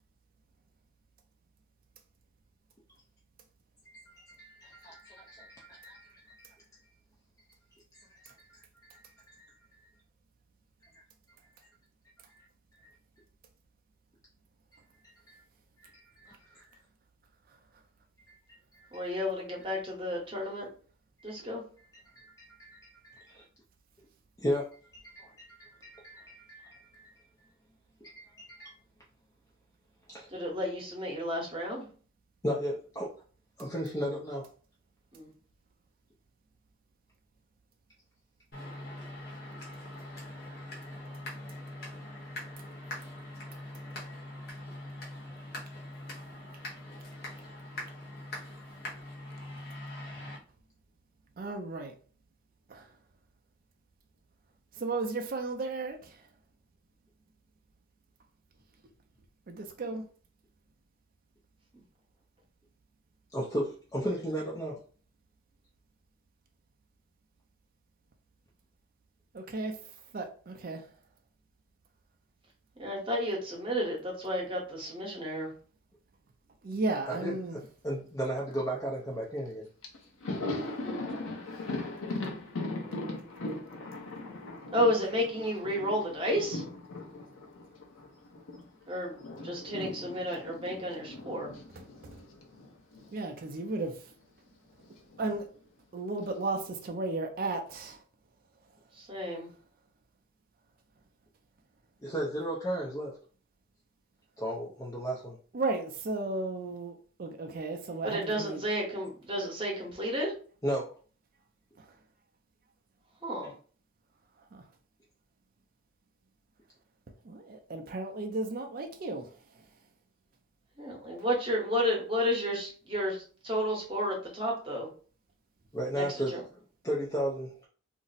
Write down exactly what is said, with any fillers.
Were you able to get back to the tournament, Disco? Yeah. Did it let you submit your last round? Not yet. Oh, I'm finishing that up now. All right. So what was your final there, Eric? Where'd this go? I'm still, I'm finishing that up now. Okay, that, okay. Yeah, I thought you had submitted it. That's why I got the submission error. Yeah. I did, and then I had to go back out and come back in again. Oh, is it making you re-roll the dice? Or just hitting submit on, or bank on your score? Yeah, because you would have... I'm a little bit lost as to where you're at. Same. It says zero turns left. It's all on the last one. Right, so... Okay, so what... But it doesn't say it com- does it say completed? No. Huh. It apparently does not like you. Apparently. What's your what is, what is your your total score at the top though? Right now it's thirty thousand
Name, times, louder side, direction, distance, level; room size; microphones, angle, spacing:
voice 1, 3.9-6.6 7.9-9.6 10.8-11.0 11.3-11.4 12.3-12.4 12.8-12.9 15.0-15.4 15.8-16.6 18.2-19.1 21.2-21.4 21.8-23.4 24.4-27.2 28.0-28.7 30.1-30.3 32.4-33.1 33.6-34.5 63.3-64.8 77.1-77.4 77.8-79.7 102.0-103.2 104.4-105.4 110.6-110.9 125.7-126.4 126.8-127.7, equal, 15° left, 0.4 m, -36 dB
voice 2, 18.9-20.7 21.2-21.6 30.3-31.8 35.1-35.3 72.8-75.5 80.8-81.1 84.7-86.6 88.9-89.1 89.4-91.5 99.1-99.5 108.0-110.3 113.2-113.5 120.8-123.2 123.4-124.9 126.0-126.1 126.3-126.4, equal, 25° right, 0.9 m, -32 dB
sound 1, 38.5-50.4, left 1 dB, 50° left, 0.9 m, -43 dB
voice 3, 51.4-51.9 52.7-52.8 54.8-56.0 59.5-60.0 69.3-69.8 70.1-70.8 76.6-77.6 91.7-91.8 93.1-94.0 95.2-95.5 95.9-98.0 105.5-108.6 114.5-114.6 117.3-119.3, right 3 dB, 45° right, 0.4 m, -34 dB
Thunder, 79.5-79.6 79.8-88.6 88.9-93.2 93.5-93.6 94.8-95.5, left 2 dB, 85° left, 0.7 m, -39 dB
2.5 x 2.0 x 3.9 m
head